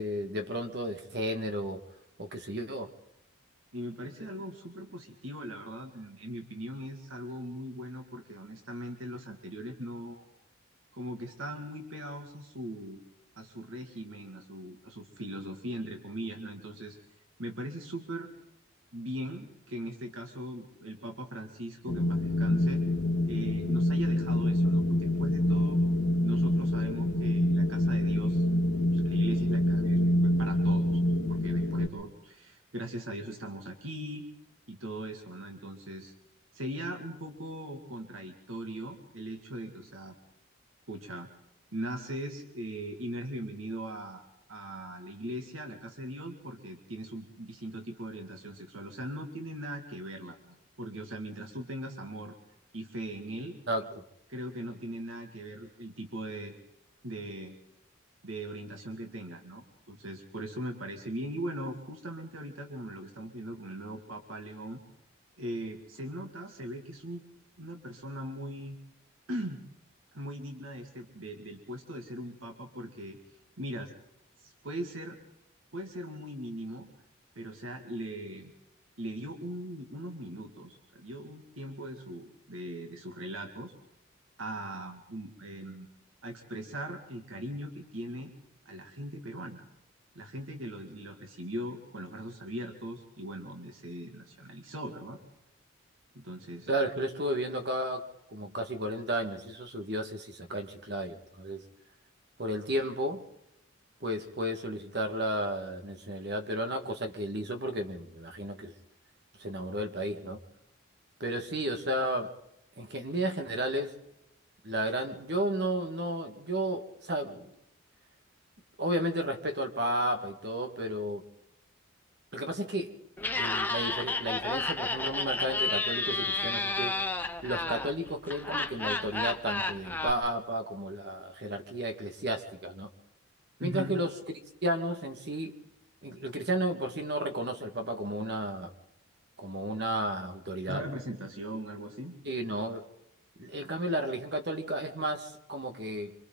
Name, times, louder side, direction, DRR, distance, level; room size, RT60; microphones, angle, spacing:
voice 1, 0.0-1.8 2.2-2.9 4.2-4.3 53.7-54.0 96.7-101.6 102.4-103.2 104.0-108.7 109.4-110.4 111.2-112.3 112.8-113.9 114.6-117.5 118.8-121.2 122.3-122.9 123.4-126.9 127.4-132.9 133.6-134.1 134.6-135.5 136.0-138.7 139.4-140.8 142.2-142.9 143.4-146.1, right 1 dB, 55° right, 6 dB, 1.8 m, -33 dB
voice 2, 3.7-10.3 10.9-13.0 13.4-17.0 17.4-18.3 18.9-22.8 23.3-25.8 26.2-28.5 28.9-31.0 31.3-34.3 34.7-36.1 36.5-40.2 40.9-41.3 41.7-52.3 52.7-53.6 54.3-56.5 57.0-57.6 58.2-64.8 65.4-67.2 67.6-68.8 69.3-69.6 70.1-73.2 73.6-73.9 74.4-75.2 75.7-76.9 77.4-78.5 79.0-83.7 84.4-85.9 86.2-88.3 88.7-89.6 90.1-95.2 96.1-96.7 133.6-133.9 140.7-142.2, right 1 dB, 90° right, 3 dB, 2.4 m, -40 dB
Wind, 21.9-31.9, left 1 dB, 70° left, 1.8 m, -26 dB
Laughter, 123.2-130.1, left 3 dB, 10° left, 0.7 m, -31 dB
26.5 x 26.0 x 4.0 m, 0.83 s
head